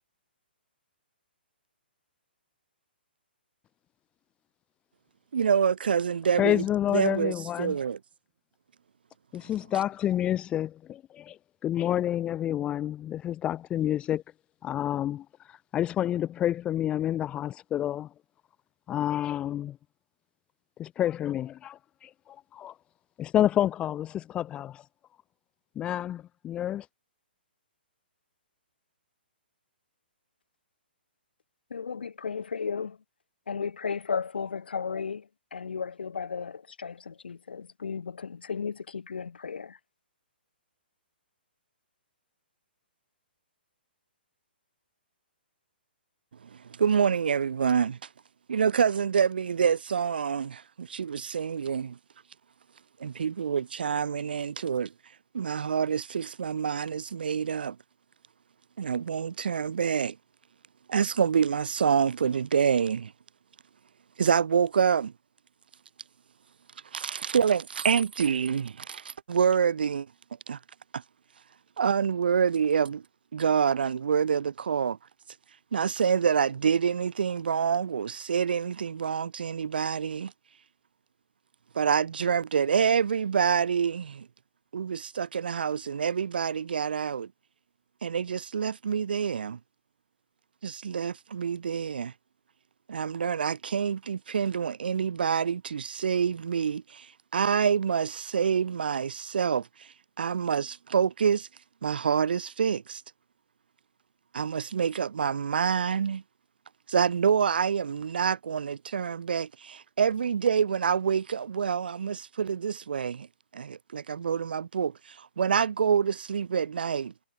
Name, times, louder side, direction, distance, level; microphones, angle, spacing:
voice 1, 5.3-6.6 6.9-8.0 46.4-48.0 48.5-52.0 53.0-54.9 55.3-57.8 58.8-60.2 60.9-63.1 64.2-65.1 66.9-70.1 70.5-70.6 70.9-71.0 71.8-73.0 73.3-75.0 75.7-80.3 81.7-84.3 84.7-87.3 88.0-89.6 90.6-92.1 92.9-99.9 100.2-101.5 101.8-103.0 104.3-106.2 106.9-113.3 113.5-117.1, right 7 dB, 60° right, 2.5 m, -27 dB
voice 2, 6.4-7.8 9.3-14.2 14.6-18.1 18.9-19.8 20.8-22.7 23.2-24.9 25.8-26.9, left 11 dB, 20° left, 0.7 m, -29 dB
voice 3, 31.7-33.0 33.5-39.8, left 6 dB, 65° left, 4.5 m, -34 dB
figure-of-eight pair, 125°, 6 cm